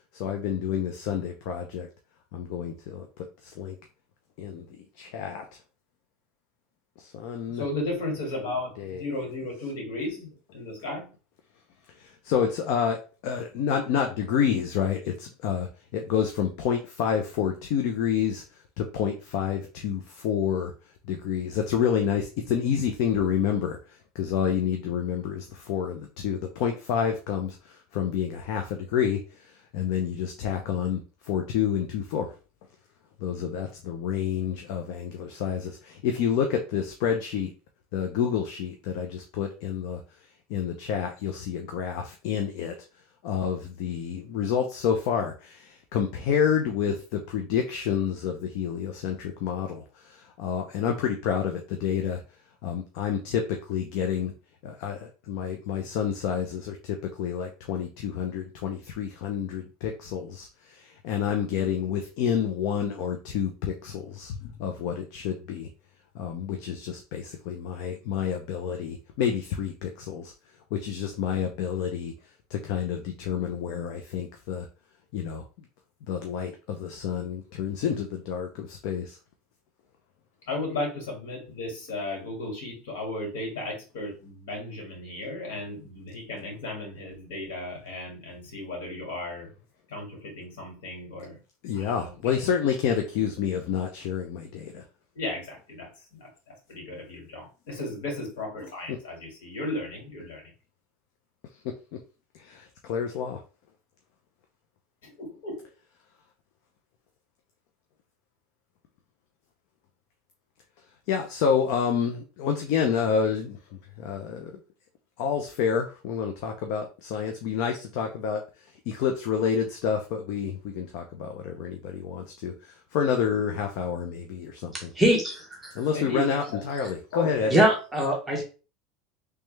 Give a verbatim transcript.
So I've been doing this Sunday project. I'm going to put this link in the chat. Sun. So the difference is about zero point zero two degrees in the sky? So it's uh, uh, not not degrees, right? It's uh, it goes from zero point five four two degrees to zero point five two four degrees. That's a really nice, it's an easy thing to remember because all you need to remember is the four and the two. The zero point five comes from being a half a degree, and then you just tack on four two and two four. Those are, that's the range of angular sizes. If you look at the spreadsheet, the Google sheet that I just put in the in the chat, you'll see a graph in it of the results so far compared with the predictions of the heliocentric model. Uh, and I'm pretty proud of it, the data. Um, I'm typically getting, uh, my, my sun sizes are typically like twenty-two hundred, twenty-three hundred pixels. And I'm getting within one or two pixels of what it should be, um, which is just basically my my ability, maybe three pixels, which is just my ability to kind of determine where I think the, you know, the light of the sun turns into the dark of space. I would like to submit this uh, Google Sheet to our data expert, Benjamin here, and he can examine his data and, and see whether you are counterfeiting something or... Yeah, well, he certainly can't accuse me of not sharing my data. Yeah, exactly. That's that's that's pretty good of you, John. This is this is proper science, as you see. You're learning. You're learning. It's Claire's law. Yeah. So um, once again, uh, uh, all's fair. We want to talk about science. It'd be nice to talk about eclipse-related stuff, but we we can talk about whatever anybody wants to for another half hour maybe or something. Hey, unless we run out entirely. Go ahead, Ed. Yeah, uh, I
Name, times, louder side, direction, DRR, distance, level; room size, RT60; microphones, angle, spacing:
voice 1, 0.1-1.9 2.3-3.8 4.4-5.5 7.0-7.6 8.8-9.2 12.0-20.7 21.1-32.3 33.2-37.5 37.9-40.0 40.5-42.7 43.2-52.2 52.6-54.3 54.6-65.7 66.1-70.3 70.7-72.1 72.5-74.7 75.1-75.4 76.1-79.2 91.6-94.8 98.9-99.0 102.3-103.4 111.1-114.5 115.2-124.9 125.7-127.6, left 7 dB, 60° left, 4 dB, 0.6 m, -29 dB
voice 2, 7.5-11.1 80.5-89.5 89.9-91.4 91.7-92.1 95.2-96.3 96.7-100.4 105.0-105.7 125.9-126.6 127.1-127.5, left 2 dB, 90° left, 0 dB, 2.2 m, -35 dB
voice 3, 124.7-125.7 127.5-128.4, right 1 dB, 5° right, -2 dB, 1.2 m, -23 dB
3.3 x 3.2 x 3.3 m, 0.34 s
supercardioid pair, 155°, 0 cm